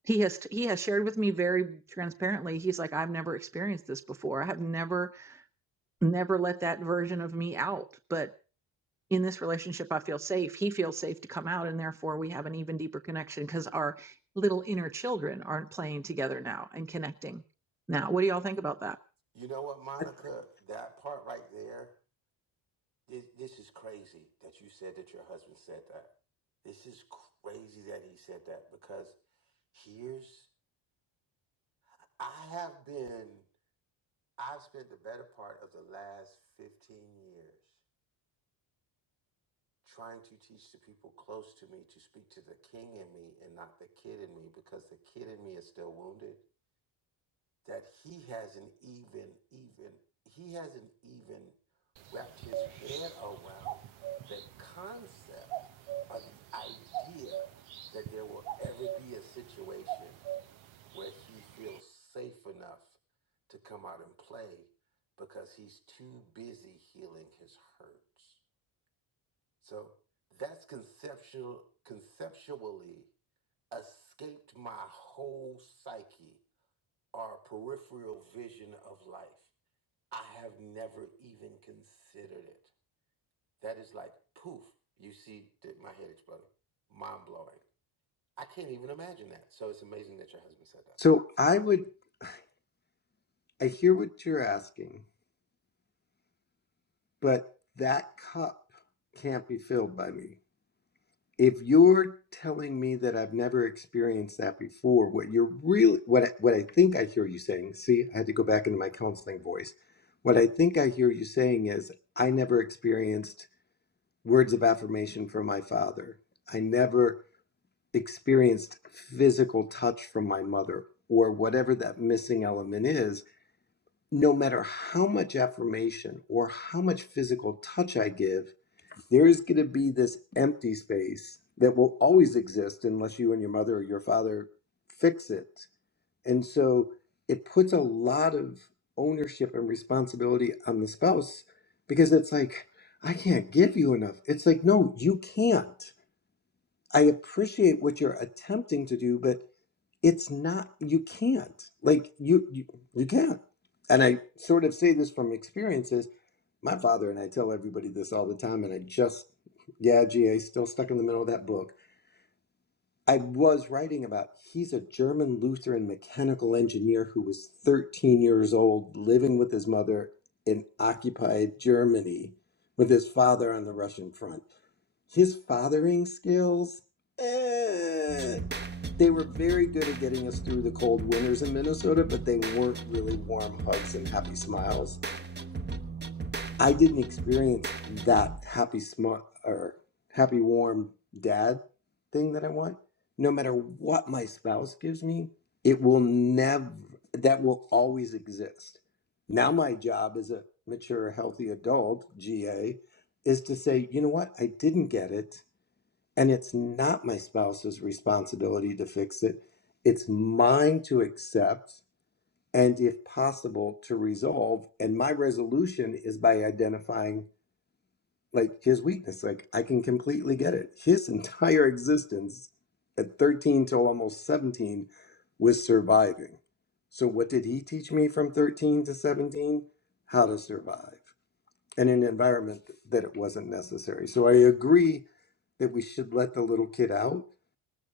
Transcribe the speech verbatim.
He has he has shared with me very transparently. He's like, I've never experienced this before. I have never never let that version of me out. But in this relationship, I feel safe. He feels safe to come out, and therefore we have an even deeper connection because our little inner children aren't playing together now and connecting. Now, what do y'all think about that? You know what, Monica? That part right there, this, this is crazy that you said that your husband said that. This is crazy that he said that, because here's, I have been, I've spent the better part of the last fifteen years trying to teach the people close to me to speak to the king in me and not the kid in me, because the kid in me is still wounded. That he hasn't even, even, he hasn't even wrapped his head around the concept of the idea that there will ever be a situation where he feels safe enough to come out and play, because he's too busy healing his hurts. So that's conceptual, conceptually escaped my whole psyche, our peripheral vision of life. I have never even considered it. That is like, poof, you see that my head exploded. Mind blowing. I can't even imagine that. So it's amazing that your husband said that. So I would, I hear what you're asking, but that cup can't be filled by me. If you're telling me that I've never experienced that before, what you're really, what I, what I think I hear you saying, see, I had to go back into my counseling voice. What I think I hear you saying is, I never experienced words of affirmation from my father. I never experienced physical touch from my mother, or whatever that missing element is. No matter how much affirmation or how much physical touch I give, there is going to be this empty space that will always exist unless you and your mother or your father fix it. And so it puts a lot of ownership and responsibility on the spouse, because it's like, I can't give you enough. It's like, no, you can't. I appreciate what you're attempting to do, but it's not, you can't. Like, you, you, you can't. And I sort of say this from experiences. My father, and I tell everybody this all the time, and I just, yeah, gee, I still stuck in the middle of that book. I was writing about, he's a German Lutheran mechanical engineer who was thirteen years old, living with his mother in occupied Germany with his father on the Russian front. His fathering skills, eh, they were very good at getting us through the cold winters in Minnesota, but they weren't really warm hugs and happy smiles. I didn't experience that happy, sm- or happy, warm dad thing that I want. No matter what my spouse gives me, it will never, that will always exist. Now my job as a mature, healthy adult, G A, is to say, you know what, I didn't get it, and it's not my spouse's responsibility to fix it. It's mine to accept, and if possible, to resolve. And my resolution is by identifying like his weakness. Like, I can completely get it. His entire existence at thirteen till almost seventeen was surviving. So what did he teach me from thirteen to seventeen? How to survive in an environment that it wasn't necessary. So I agree that we should let the little kid out.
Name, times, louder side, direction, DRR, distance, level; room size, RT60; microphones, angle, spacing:
voice 1, 0.0-5.4 6.0-8.3 9.1-17.4 17.9-19.0, right 3 dB, 5° right, 12 dB, 0.7 m, -32 dB
voice 2, 19.3-21.9 23.1-26.1 26.6-29.1 29.7-30.5 31.9-33.4 34.4-37.6 39.9-46.4 47.6-50.0 50.3-51.5 52.1-54.0 54.3-55.5 56.1-57.5 57.9-60.2 60.9-62.9 63.5-64.7 65.2-68.4 69.6-69.9 70.3-73.1 73.7-76.4 77.1-79.5 80.1-82.6 83.6-84.7 85.0-86.5 86.9-87.6 88.4-91.0, right 5 dB, 65° right, 5 dB, 4.7 m, -46 dB
sound 1, 52.0-61.8, right 14 dB, 90° right, 1.0 m, -43 dB
voice 3, 91.0-91.8 92.2-92.4 93.6-94.9 97.2-97.4 97.8-98.5 99.2-100.3 101.4-109.7 110.2-113.3 114.2-116.1 116.5-117.1 117.9-118.7 118.9-120.8 121.1-123.2 124.1-128.5 129.1-134.4 135.0-135.6 136.2-136.9 137.3-138.6 139.0-141.4 141.9-142.6 143.0-145.9 146.9-149.4 150.0-152.6 152.9-153.4 153.9-156.1 156.6-159.2 159.8-161.7 163.1-164.3 164.5-170.1 170.5-172.3 172.8-174.4 175.1-176.7 177.2-178.4 179.0-185.0 186.6-187.6 187.9-189.7 190.1-190.9 191.1-191.6 192.1-192.7 193.2-195.3 195.6-196.9 197.1-198.7 199.3-200.4 200.7-202.8 203.3-205.4 206.2-209.4 209.8-211.6 212.5-217.2 218.3-222.4 223.0-224.8 225.4-226.3 226.9-229.6 230.1-230.9 231.8-232.6 232.9-235.0 235.6-237.2, left 5 dB, 20° left, 9 dB, 0.9 m, -26 dB
sound 2, 178.1-188.6, right 4 dB, 20° right, 1.2 m, -36 dB
19.5 x 13.5 x 5.2 m, 0.37 s
cardioid pair, 90°, 46 cm